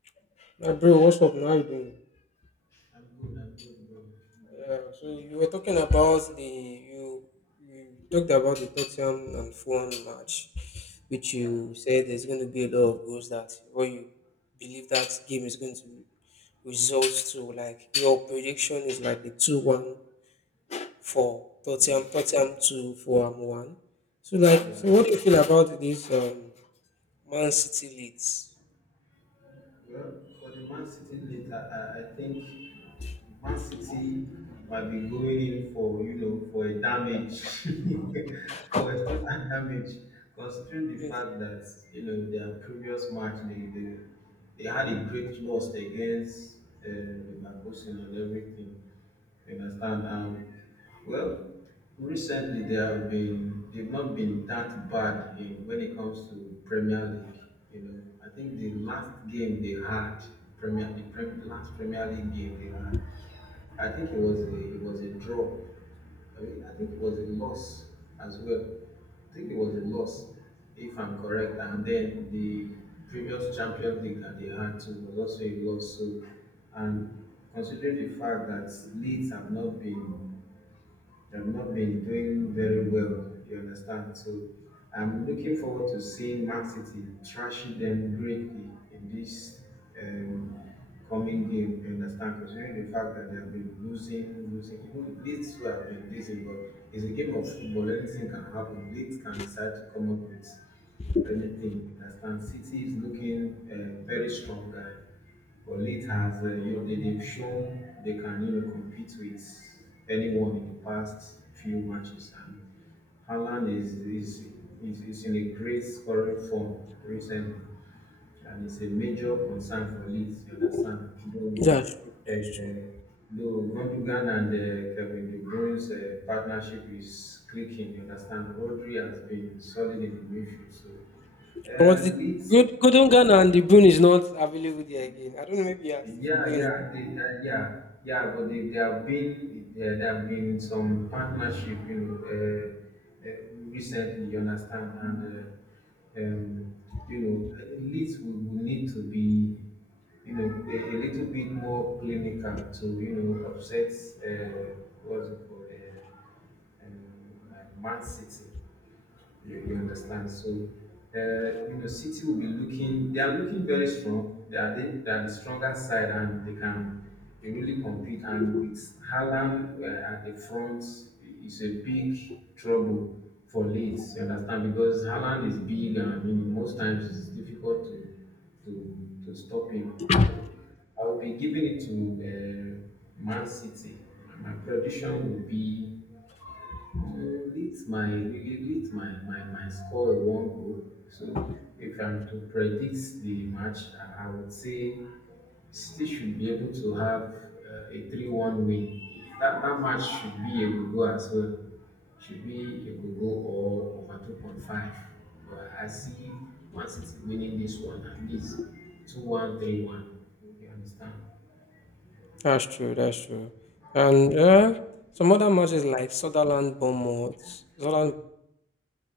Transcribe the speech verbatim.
My bro, what's up? Now how you doing? I'm good, I'm good, bro. Yeah, so you were talking about the you you talked about the Tottenham and Fulham match, which you said there's going to be a lot of goals that what you believe that game is going to result to. Like your prediction is like the two one for Tottenham, Tottenham two, Fulham one. So like, Yeah. so what do you feel about this um, Man City leads? Well, for the Man City lead, I, I I think Man City might be going in for you know for a damage, for a total damage, considering the Yes. fact that you know their previous match they they, they had a great loss against uh, Leverkusen and everything. You understand? Um, well, recently they have been they've not been that bad in when it comes to Premier League. You know, I think the last game they had Premier the Prem, last Premier League game they had, I think it was a it was a draw. I mean, I think it was a loss as well. I think it was a loss, if I'm correct. And then the previous Champions League that they had too was also a loss. So, and considering the fact that Leeds have not been they have not been doing very well, you understand? So I'm looking forward to seeing Man City trashing them greatly in this um, coming game, you understand? Considering the fact that they have been losing, losing, even Leeds who have been losing, but it's a game of football, anything can happen. Leeds can decide to come up with anything, you understand? City is looking uh, very strong, guy. But Leeds has, uh, you know, they, they've shown they can, you know, compete with anyone in the past few matches. And Haaland is, is, is, is in a great scoring form recently. And it's a major concern for Leeds, you understand? Though, That's true. That's true. uh, though Gundogan and uh, Kevin De Bruyne's uh, partnership is clicking, you understand? Rodri has been solid in the midfield. So, But uh, the Leeds good Gundogan and De Bruyne is not available there again. I don't know. Maybe you are still Yeah, following it. yeah, they, uh, yeah, yeah. But they, there have been there, there have been some partnership, you know, uh, uh, recently. You understand, and uh, um, you know, at least we will need to be, you know, a, a little bit more clinical to, you know, upset uh, what's it called, uh, um, uh, Man City. You, you understand? So, uh, you know, City will be looking. They are looking very strong. They are the, they are the stronger side, and they can they really compete. And with Haaland uh, at the front, it's a big trouble for Leeds. You understand? Because Haaland is big, and you know, most times it's difficult to to to stop him. So, I will be giving it to uh, Man City. My prediction will be Mm, Leeds my leads my, my, my score one goal. So if I'm to predict the match, I, I would say City should be able to have uh, a three one win. That, that match should be a good goal as well. Should be a good goal or over two point five. But I see Man City winning this one at least two one, three one. You understand? That's true. That's true. And uh, some other matches like Sutherland, Bournemouth, Sutherland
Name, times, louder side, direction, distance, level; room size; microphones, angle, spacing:
voice 1, 0.6-1.9 4.5-7.2 7.6-14.0 14.6-16.0 16.6-20.0 20.7-23.7 24.3-26.5 27.3-28.4 33.0-33.1 33.4-33.9 37.4-37.5 38.5-39.2 41.0-41.1 62.9-63.0 101.1-101.2 120.5-121.0 121.6-121.9 131.8-132.1 132.5-136.0 136.4-136.7 152.5-152.6 168.3-168.7 174.0-174.1 180.0-180.3 186.9-187.0 191.3-191.6 208.6-208.7 212.4-213.5 213.9-214.8 215.2-218.1, left 3 dB, 35° left, 0.5 m, -24 dB
voice 2, 30.4-30.8 31.1-32.4 33.4-34.2 34.7-38.5 38.8-39.0 39.3-39.8 40.4-41.5 41.9-43.9 44.6-46.2 46.8-48.7 49.5-50.4 51.1-51.3 52.0-57.2 57.7-57.9 58.4-60.1 60.6-60.9 61.1-62.9 63.8-65.5 66.4-67.5 68.2-68.6 69.3-70.1 70.8-72.7 73.1-76.1 76.7-77.0 77.5-80.2 81.3-83.1 83.5-84.4 84.9-86.6 86.9-87.1 87.3-88.6 89.1-89.4 90.0-90.5 91.1-94.6 94.9-96.6 96.9-100.4 101.2-101.8 102.2-104.9 105.7-107.8 108.0-108.8 109.2-109.3 110.1-111.0 111.6-112.0 113.3-114.3 114.8-116.7 117.0-117.4 118.5-120.3 120.5-121.0 121.2-121.7 122.3-122.8 123.3-127.0 127.5-130.4 131.7-132.3 136.0-137.7 138.0-142.7 143.2-145.4 146.1-146.6 147.1-149.5 150.3-153.8 154.2-154.7 155.0-155.2 155.5-155.9 157.7-158.0 159.4-160.6 161.1-166.9 167.4-168.7 169.0-170.2 170.5-170.8 171.6-172.1 172.6-173.0 173.5-177.2 177.6-178.0 178.7-179.9 180.2-180.4 181.0-182.7 183.2-183.5 184.4-185.9 186.4-186.5 187.0-190.7 191.2-191.4 191.8-192.2 192.5-192.9 193.2-193.7 194.0-194.9 195.8-197.2 197.7-198.9 199.3-201.5 202.3-204.2 204.4-204.9 205.5-206.4 206.7-206.9 207.2-208.5 209.1-210.0, left 1 dB, 15° left, 7.7 m, -32 dB
25.0 x 13.0 x 3.1 m
head